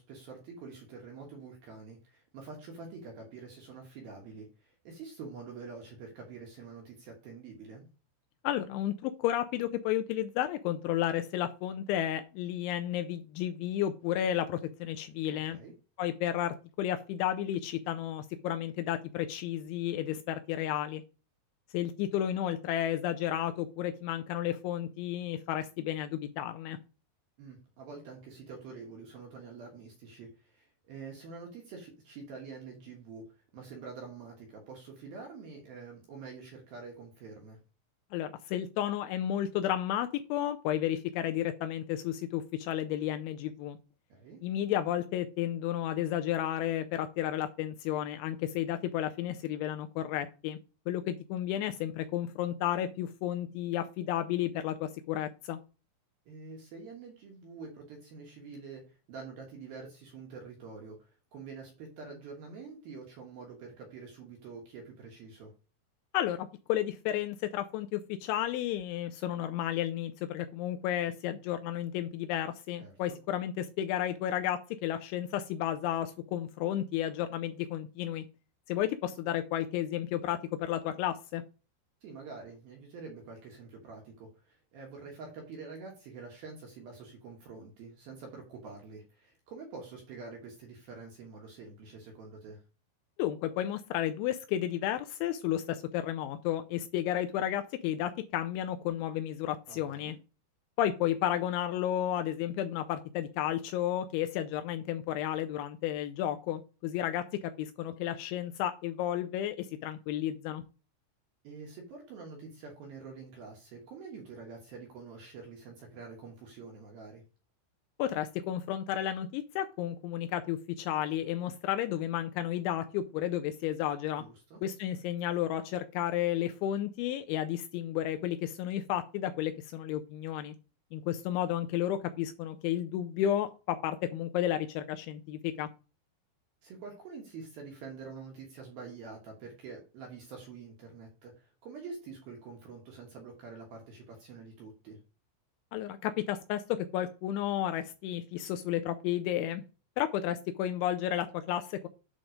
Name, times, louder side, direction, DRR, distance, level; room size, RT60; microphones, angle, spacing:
voice 1, 0.0-7.9 15.3-15.7 27.4-33.2 33.5-37.6 44.1-44.4 56.3-65.5 72.8-73.2 82.0-92.6 99.7-100.1 111.4-117.2 124.2-124.6 136.6-145.0, right 4 dB, 65° right, 1 dB, 2.6 m, -46 dB
voice 2, 8.4-15.6 16.0-21.0 21.7-26.8 38.1-43.8 44.4-50.6 50.9-55.6 66.1-78.2 78.7-81.4 93.2-100.2 100.8-110.6 118.0-124.2 124.6-130.5 130.9-135.7 145.7-146.6 146.9-149.6 150.0-151.9, left 11 dB, 85° left, 8 dB, 2.7 m, -32 dB
8.6 x 3.8 x 5.0 m, 0.33 s
omnidirectional pair, 5.7 m